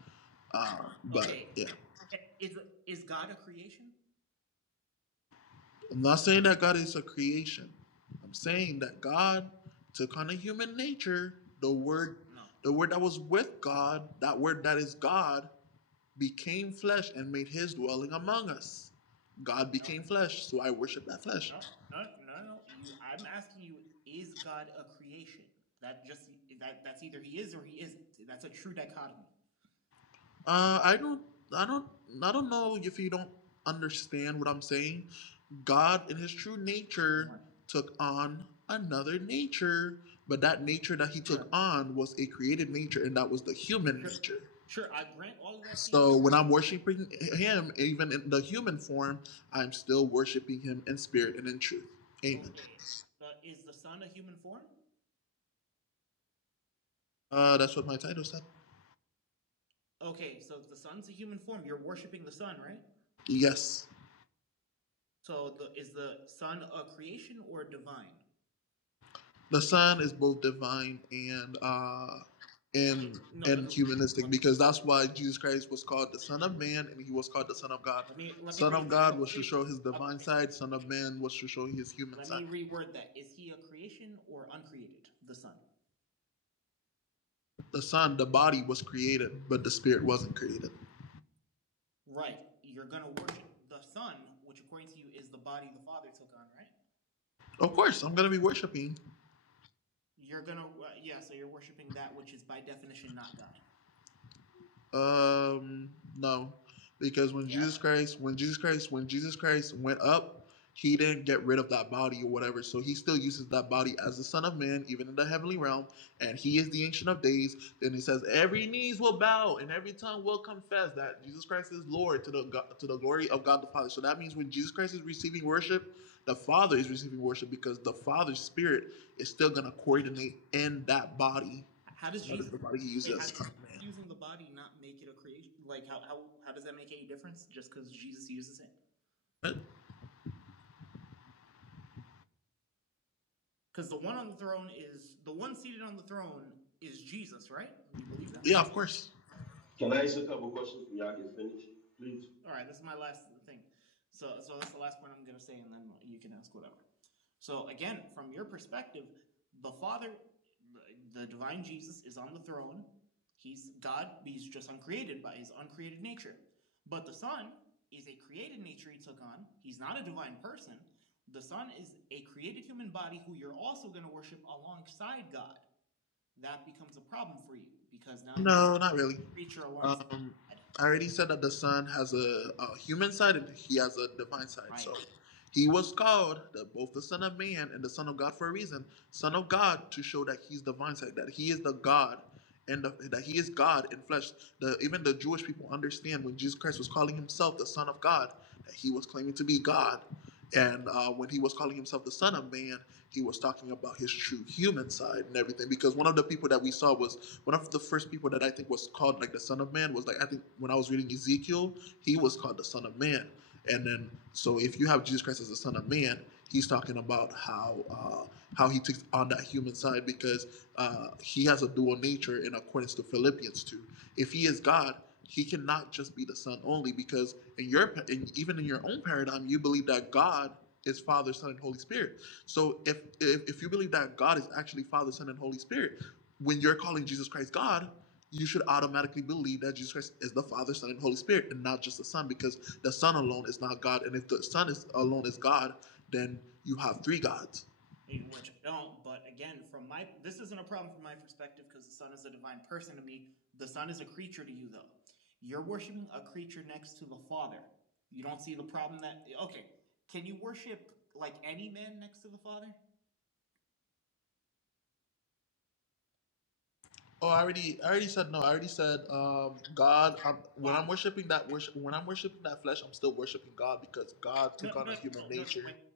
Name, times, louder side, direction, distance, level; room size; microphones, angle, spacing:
voice 1, 0.5-1.7 5.8-7.7 8.2-9.5 9.9-11.3 11.6-12.1 12.6-15.5 16.2-18.9 19.4-21.5 30.4-31.2 31.5-31.8 32.1-33.3 33.7-37.3 37.7-39.9 40.3-44.4 45.6-51.8 52.2-53.0 57.3-58.4 63.3-63.9 69.5-72.2 72.7-73.2 73.4-78.1 78.5-82.4 87.7-90.7 97.6-99.0 104.6-104.7 104.9-106.5 107.0-110.2 110.8-125.8 126.3-128.8 129.2-131.6 132.6-133.5 133.7-133.8 139.4-139.6 148.1-149.4 178.4-179.3 179.8-180.3 180.8-185.0 185.5-188.8 189.1-192.2 192.7-194.3 194.6-198.3 198.7-200.0 200.5-202.8 203.1-213.3 213.6-214.1 214.3-216.2 216.5-220.4 220.7-225.0 225.3-227.3 227.6-230.5 230.9-236.1 236.4-237.9 238.3-245.7 246.1-246.4 246.6-247.6 267.2-274.8 275.3-275.7, left 5 dB, 90° left, 0.6 m, -31 dB
voice 2, 1.1-1.4 2.4-3.9 12.3-12.5 19.6-19.9 21.5-21.6 21.9-25.5 25.8-29.2 37.1-37.4 41.3-41.4 43.8-44.1 44.7-46.1 52.3-52.8 53.2-54.7 60.0-62.8 65.2-68.2 73.0-73.7 74.2-74.4 76.4-76.7 78.1-79.4 82.1-85.6 92.1-92.4 92.6-96.7 100.2-103.5 107.4-107.7 116.3-116.4 129.9-130.0 131.9-132.5 133.0-133.3 133.8-138.7 143.7-146.5 146.8-148.4 152.4-156.7 157.4-159.1 159.5-160.2 160.6-162.8 163.4-166.4 166.9-167.6 167.9-170.8 171.3-175.5 176.4-178.5 179.3-180.0 180.5-180.6 184.7-184.9 248.1-253.2 253.5-255.1 255.4-257.6 258.1-259.6 260.1-260.8 261.1-262.7 270.6-270.8 274.6-275.8, right 3 dB, 80° right, 1.6 m, -45 dB
voice 3, 149.3-151.7 152.0-152.3, left 1 dB, 5° left, 3.6 m, -37 dB
18.0 x 7.0 x 7.5 m
head